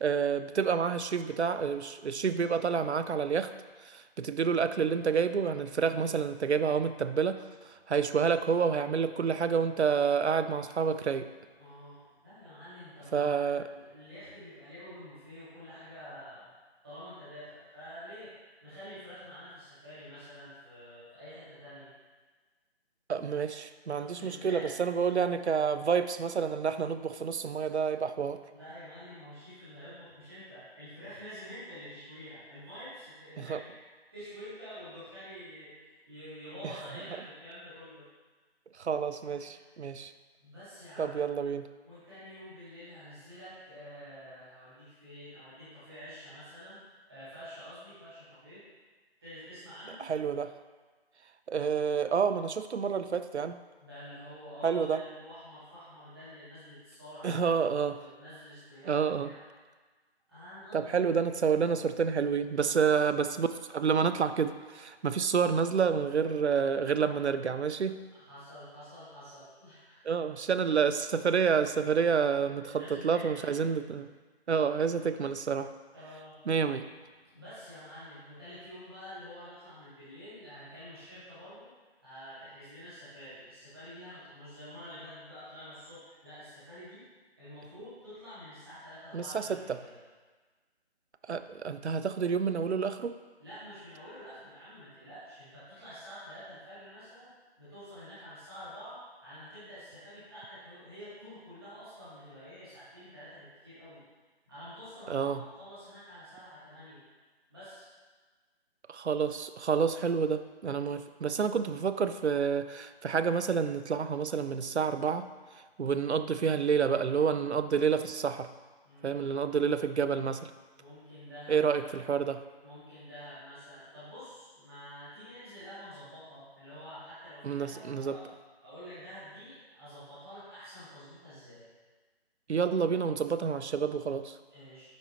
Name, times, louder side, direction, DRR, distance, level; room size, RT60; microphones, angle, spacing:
voice 1, 0.0-3.5 3.8-11.3 13.1-13.7 23.1-28.4 33.4-33.6 38.8-40.1 41.0-41.7 50.0-50.5 51.5-53.6 54.6-55.0 57.2-58.0 58.9-59.3 60.7-68.0 70.0-74.1 74.5-75.7 76.5-76.8 89.1-89.8 91.3-93.2 105.1-105.4 108.9-115.3 115.8-118.5 119.0-120.5 121.5-122.4 127.4-128.2 132.5-134.4, right 6 dB, 85° right, 10 dB, 0.5 m, -29 dB
voice 2, 11.6-16.5 16.8-18.3 18.6-21.9 24.0-24.7 28.5-33.8 34.1-38.0 39.4-39.9 40.4-41.1 41.8-46.8 47.1-48.6 49.2-50.0 53.8-57.4 57.7-59.4 60.3-61.1 62.6-63.0 68.1-70.1 72.7-73.5 75.9-76.7 77.3-81.7 82.0-87.0 87.4-90.0 93.4-97.3 97.6-104.0 104.5-107.0 107.5-107.9 118.8-119.7 120.8-121.8 122.6-128.3 128.6-131.6 134.5-134.9, equal, 5° right, -13 dB, 1.4 m, -48 dB
7.1 x 5.2 x 3.0 m, 1.3 s
figure-of-eight pair, 160°, 33 cm